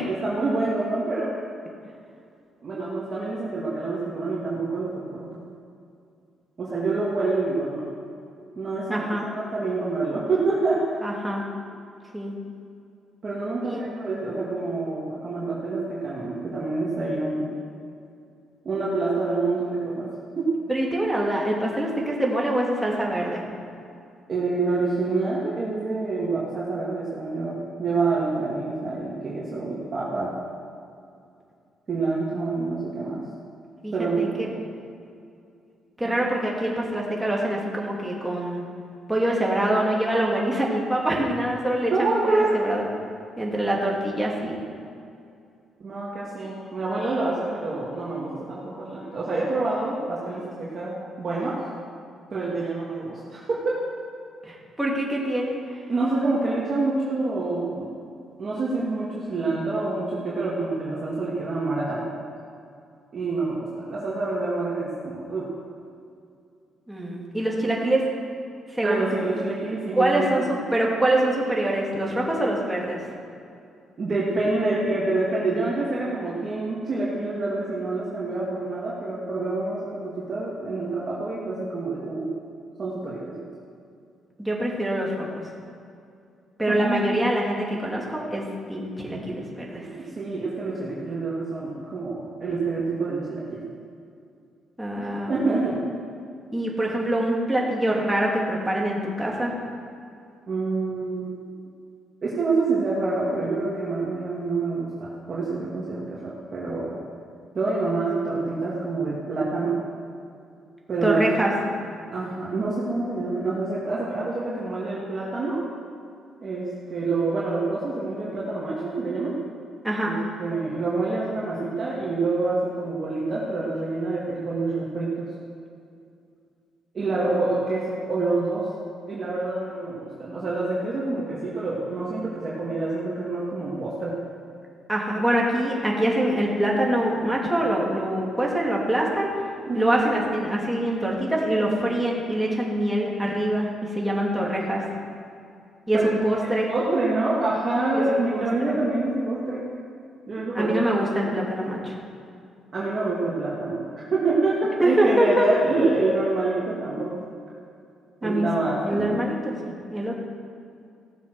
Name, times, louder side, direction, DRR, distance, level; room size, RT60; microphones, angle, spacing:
voice 1, 0.0-1.3 2.6-5.3 6.6-7.8 8.6-11.0 13.2-17.5 18.6-20.1 20.4-20.5 24.3-30.3 31.9-33.2 33.9-34.5 36.0-36.2 41.9-42.6 45.8-51.6 52.3-53.8 55.9-57.9 58.4-62.0 63.1-65.5 68.8-70.4 74.0-82.3 82.8-83.5 86.7-87.1 89.7-93.6 95.3-95.8 100.5-101.5 102.2-107.0 107.5-109.8 110.9-111.4 112.1-115.6 116.4-119.4 120.0-120.1 120.4-125.3 126.9-128.6 129.1-134.1 139.7-139.9 145.9-146.1 146.7-149.6 150.3-150.9 151.2-151.3 152.7-157.1 158.2-159.2, right 3 dB, 40° right, -7 dB, 2.7 m, -27 dB
voice 2, 8.9-9.2 11.0-11.4 12.1-12.3 13.6-13.8 20.7-23.4 33.8-34.5 36.0-38.6 39.1-42.9 43.4-44.6 54.4-55.6 66.9-68.0 68.7-69.0 70.0-73.0 84.4-85.3 86.6-88.4 88.7-89.9 94.8-95.4 96.5-99.5 111.0-111.5 119.8-120.1 134.9-139.3 139.7-144.8 145.9-146.7 147.9-148.7 150.5-151.9 154.8-155.5 158.2-160.2, right 1 dB, 10° right, -3 dB, 3.1 m, -25 dB
17.0 x 7.1 x 6.4 m, 2.4 s
cardioid pair, 90°, 0 cm